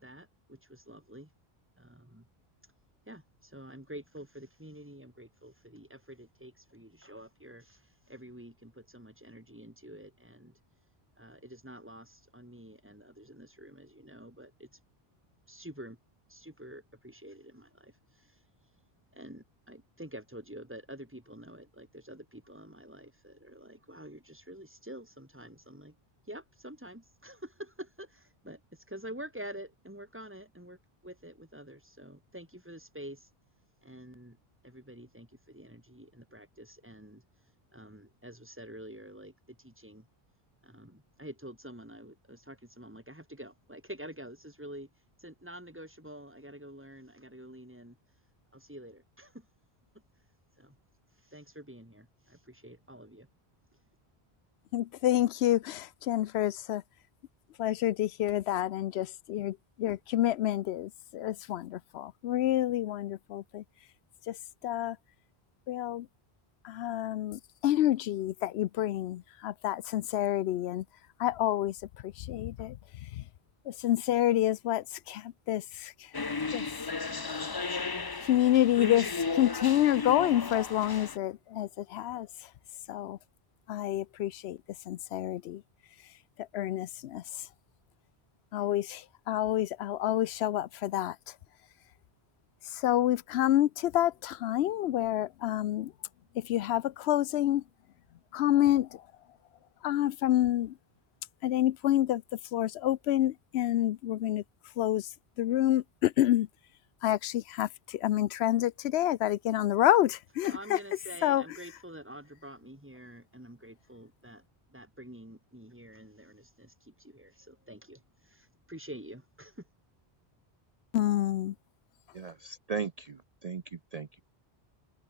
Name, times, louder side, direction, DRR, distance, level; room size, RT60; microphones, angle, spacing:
voice 1, 0.0-1.3 1.8-2.3 3.1-10.6 11.2-14.8 15.5-16.0 16.3-18.4 19.1-26.0 26.2-33.3 33.8-34.4 34.6-37.2 37.7-40.1 40.6-44.9 45.2-48.0 48.5-49.5 50.6-50.8 51.1-53.3 110.4-119.7, right 1 dB, 10° right, 2.8 m, -48 dB
voice 2, 54.7-56.8 57.6-63.6 64.3-64.4 64.6-65.0 65.7-66.1 66.6-70.8 71.2-71.8 72.0-73.2 73.7-76.1 76.5-76.9 78.2-82.5 82.9-83.2 83.7-84.6 84.9-85.6 86.4-87.5 88.5-91.4 92.6-95.9 96.3-97.6 98.3-99.1 99.8-100.8 101.4-104.4 104.8-106.5 107.0-110.8 111.2-111.4 120.9-121.5, left 13 dB, 85° left, 0.8 m, -28 dB
sound 1, 76.1-81.2, left 4 dB, 25° left, 0.7 m, -34 dB
voice 3, 122.1-124.2, right 5 dB, 40° right, 0.8 m, -37 dB
open air
omnidirectional pair, 1.0 m